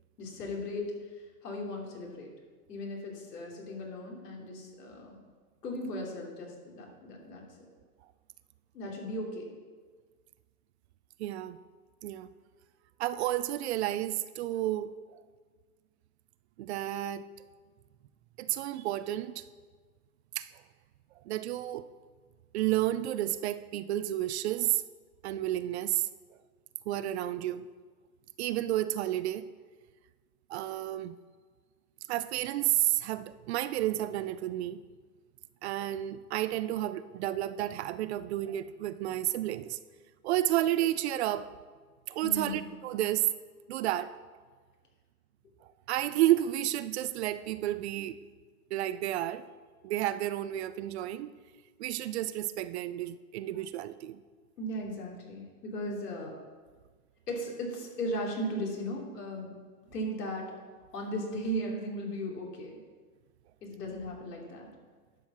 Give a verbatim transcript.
Just celebrate how you want to celebrate, even if it's uh, sitting alone and just uh, cooking for yourself. Just that, that that's it. That should be okay. Yeah, yeah. I've also realized too that it's so important that you learn to respect people's wishes and willingness who are around you, even though it's holiday. Um, I've parents have my parents have done it with me, and I tend to have develop that habit of doing it with my siblings. Oh, it's holiday, cheer up. Oh, it's holiday, Mm-hmm. do this, do that. I think we should just let people be like they are. They have their own way of enjoying. We should just respect their indi- individuality. Yeah, exactly. Because uh, it's it's irrational to just you know uh, think that on this day everything will be okay. It doesn't happen like that.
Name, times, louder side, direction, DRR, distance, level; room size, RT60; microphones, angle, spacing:
voice 1, 0.2-2.3 2.7-5.1 5.6-7.4 8.7-9.4 42.2-42.6 54.6-56.3 57.3-59.5 59.9-60.5 60.9-62.8 63.6-64.7, equal, 90° left, -1 dB, 3.3 m, -37 dB
voice 2, 11.2-11.6 12.0-12.3 13.0-14.9 16.6-17.2 18.4-19.5 20.4-20.5 21.3-21.9 22.5-24.8 25.2-26.1 26.9-27.7 28.4-29.5 30.5-31.1 32.1-34.8 35.6-39.8 40.2-41.5 42.1-43.3 43.7-44.2 45.9-48.2 48.7-49.4 49.8-51.3 51.8-54.2, right 14 dB, 45° right, 14 dB, 0.5 m, -31 dB
11.5 x 4.9 x 7.1 m, 1.5 s
hypercardioid pair, 135°, 47 cm